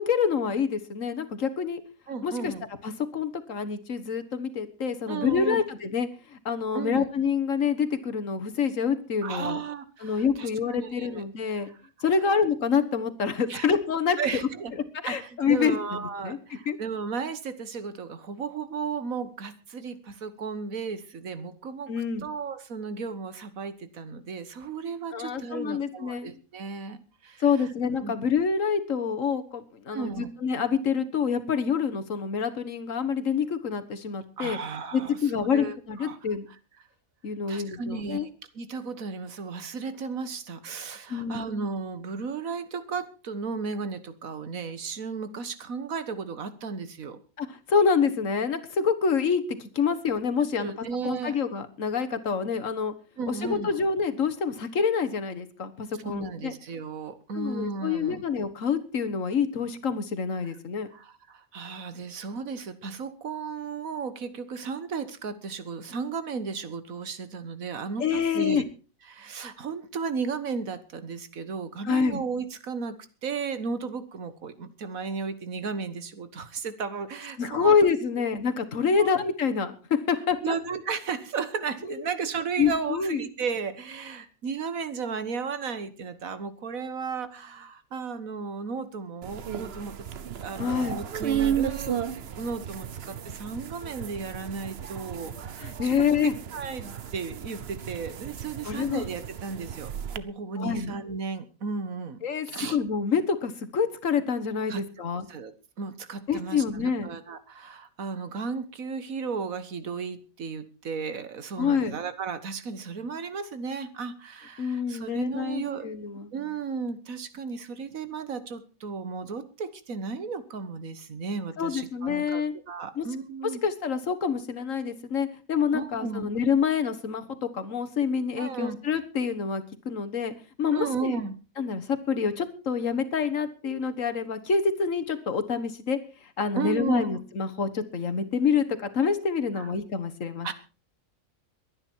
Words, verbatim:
けるのはいいですね。なんか逆に、うんもしかしたうん。らパソコンとか日中ずっと見てて、そうのブルーライんうん。トでね、あの、メラうん。トニンがね、出てくるのを防いじゃうっていうのは、ああ、あの、よく言わ確かに。れているので、それがあるのかなって思ったら、それもなくて、あ、でも、海ベースなんですね。でも前してた仕事がほぼほぼもうがっつりパソコンベースで黙々うん。とその業務をさばいてたので、それはちょっああ、とあるのかそうなんですね。もですね。そうですね、なんかブルーライトをこう、あの、ずっうん。とね、浴びてると、やっぱり夜のそのメラトニンがあんまり出にくくなってしまって、寝つああ、きが悪それはくなるっていういうのを言うん確かですよね。に聞いたことあります。忘れてました。うあん。の、ブルーライトカットの眼鏡とかをね、一瞬昔考えたことがあったんですよ。あ、そうなんですね。なんかすごくいいって聞きますよね。もしあのパソコン作ね。業が長い方はね、あの、お仕うんうん。事上ね、どうしても避けれないじゃないですか、パソそうコンね。なんですよ。うなので、そういう眼ーん。鏡を買うっていうのはいい投資かもしれないですね。ああ、で、そうです。パソコンを結局さんだい使って仕事さん画面で仕事をしてたので、あの時、ええ！ほんとはに画面だったんですけど、画面がはい。追いつかなくて、ノートブックもこう、手前に置いてに画面で仕事をしてた分、すごいですね。なんかトレーダーみたいな。ななんか、そうなんで、なんか書類すが多すぎごい。て、に画面じゃ間に合わないってなったら、あ、もうこれは、あの、ノートもノートもとつあの、はい。ノートに貼るノートも使ってさん画面でやらないとえ仕事できえ！ないって言ってて、で、それでさんだいであれはやってたんですよ。ほぼほぼに、はい。さんねん。うんうん。ええ、すごい、もう目とかすっごい疲れたんじゃないですか？もう使っですてました。だかよね。ら、あの、眼球疲労がひどいって言って、そうなんです。あ、はい。だから確かにそれもありますね。あ、うん、それ寝れないってのよいうのは。うん、確かにそれでまだちょっと戻ってきてないのかもですね、私、そうです感覚ね。が。もしもしうん。かしたらそうかもしれないですね。でもなんかそのうん。寝る前のスマホとかも睡眠に影響すうん。るっていうのは聞くので、ま、もし、うんうん。なんだろう、サプリをちょっとやめたいなっていうのであれば、休日にちょっとお試しで、あの、う寝る前のん。スマホをちょっとやめてみるとか、試してみるのもいいかもしれまあ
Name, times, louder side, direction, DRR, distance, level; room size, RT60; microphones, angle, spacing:
voice 1, 0.0-1.8 2.2-2.5 2.8-9.6 10.0-11.7 12.0-14.2 15.0-16.8 21.9-22.3 25.1-26.3 27.4-34.6 34.9-36.4 37.2-38.3 41.1-41.4 47.4-49.4 49.8-50.7 51.0-52.9 53.3-56.5 57.4-60.9 68.0-68.6 71.9-72.2 77.4-80.5 81.9-82.0 82.6-83.2 90.6-91.0 95.6-96.3 98.6-99.0 100.6-100.9 102.2-105.3 106.3-107.1 111.6-111.9 114.6-116.3 121.6-122.5 123.0-123.1 123.6-130.3 130.6-131.2 131.6-136.0 136.4-140.5, left 6 dB, 70° left, 9 dB, 1.7 m, -27 dB
voice 2, 2.1-2.6 5.1-5.6 6.7-7.1 9.2-11.2 11.6-11.8 13.5-13.7 14.2-14.7 15.1-21.9 22.2-27.4 28.0-28.3 29.9-30.3 34.4-36.2 36.5-36.6 37.5-38.3 38.5-47.2 50.4-51.4 53.2-53.8 56.0-58.2 60.9-68.6 69.1-77.7 79.0-79.2 80.4-90.1 90.4-92.0 92.3-102.2 102.5-102.8 104.7-104.8 105.3-105.5 105.8-115.9 116.3-123.6 125.7-126.3 128.4-128.8 130.7-131.4 136.6-137.1 139.6-139.7 140.4-140.5, right 5 dB, 80° right, 12 dB, 1.8 m, -34 dB
sound 1, 89.2-100.2, right 9 dB, 55° right, 1.0 m, -34 dB
22.5 x 9.7 x 4.6 m, 0.35 s
omnidirectional pair, 1.4 m